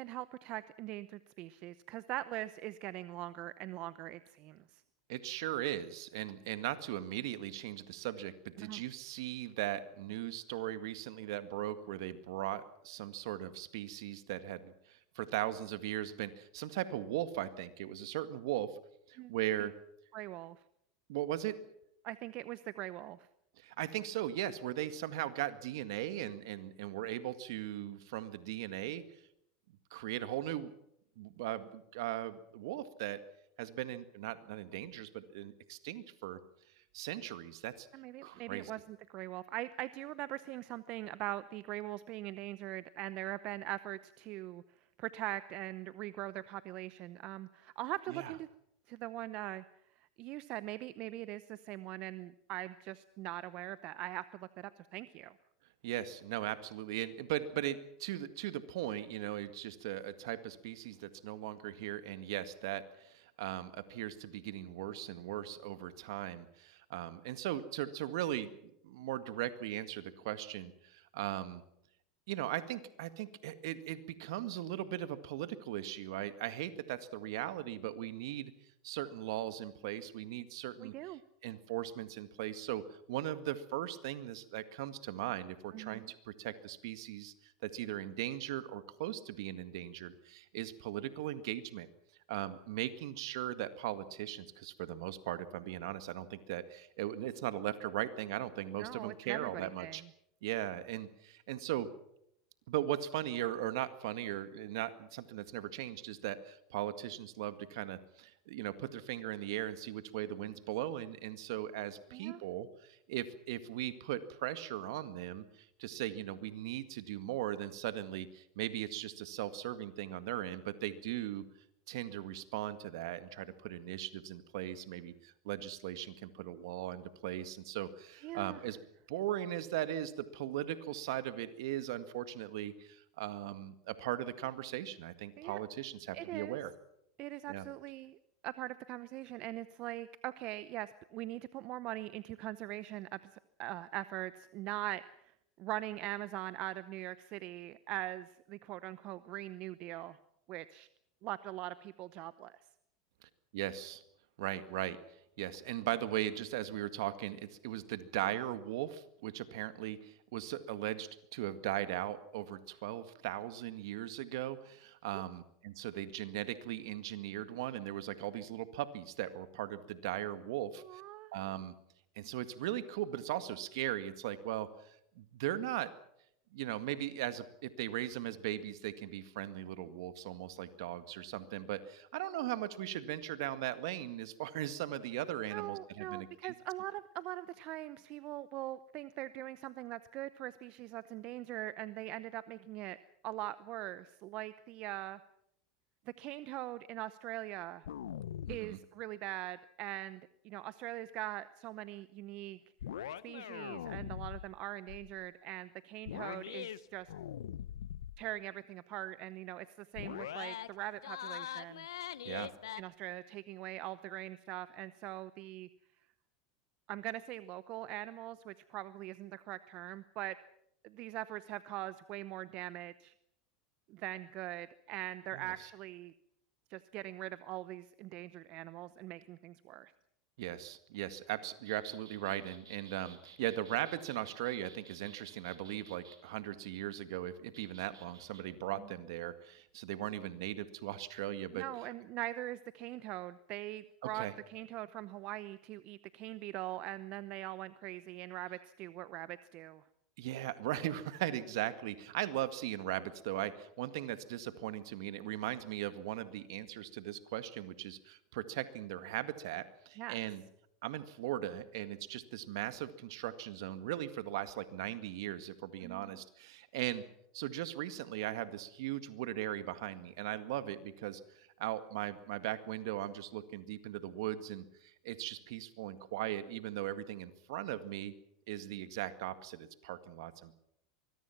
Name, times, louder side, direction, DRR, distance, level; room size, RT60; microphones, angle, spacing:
voice 1, 0.0-4.8 8.6-8.8 19.2-19.3 19.6-19.7 20.1-20.6 22.0-23.3 37.9-44.6 45.0-48.5 48.9-49.6 50.0-55.3 80.8-81.2 85.7-86.1 98.8-100.0 112.1-112.4 128.2-128.6 135.4-135.6 136.1-136.6 137.2-138.2 138.4-145.3 145.6-150.2 150.5-150.9 151.2-152.5 165.1-165.2 170.8-171.3 185.5-193.0 193.2-195.2 196.2-197.8 198.5-202.6 203.2-207.1 208.2-211.9 212.8-215.7 216.9-220.4 220.8-223.1 223.9-226.1 226.7-229.9 238.7-238.9 241.5-249.8 260.0-260.2 265.8-266.1, right 16 dB, 50° right, 15 dB, 0.9 m, -42 dB
voice 2, 5.1-18.8 19.1-19.7 21.1-21.6 23.6-29.0 29.9-30.7 31.2-33.2 33.6-36.4 36.9-37.9 38.2-38.7 48.1-48.3 55.8-68.5 68.8-71.6 72.3-78.5 78.8-91.9 92.3-100.0 100.4-101.9 102.7-121.5 121.9-128.8 129.1-136.7 137.5-137.7 153.2-154.0 154.4-155.0 155.4-171.0 171.3-171.7 172.2-175.9 176.5-186.5 198.5-198.8 212.3-212.6 225.3-225.5 230.4-241.6 244.0-244.3 250.2-260.4 260.8-267.0 267.3-278.1 278.5-280.5, right 13 dB, 70° right, 12 dB, 1.9 m, -38 dB
sound 1, 197.8-198.6 202.8-204.5 204.9-205.1 206.1-206.8 207.1-208.2 210.0-210.7 211.0-212.8, left 10 dB, 85° left, 0.8 m, -42 dB
sound 2, 231.7-236.2 237.5-238.4, right 7 dB, 85° right, 3.8 m, -57 dB
24.0 x 22.0 x 5.9 m, 0.75 s
hypercardioid pair, 95°, 2 cm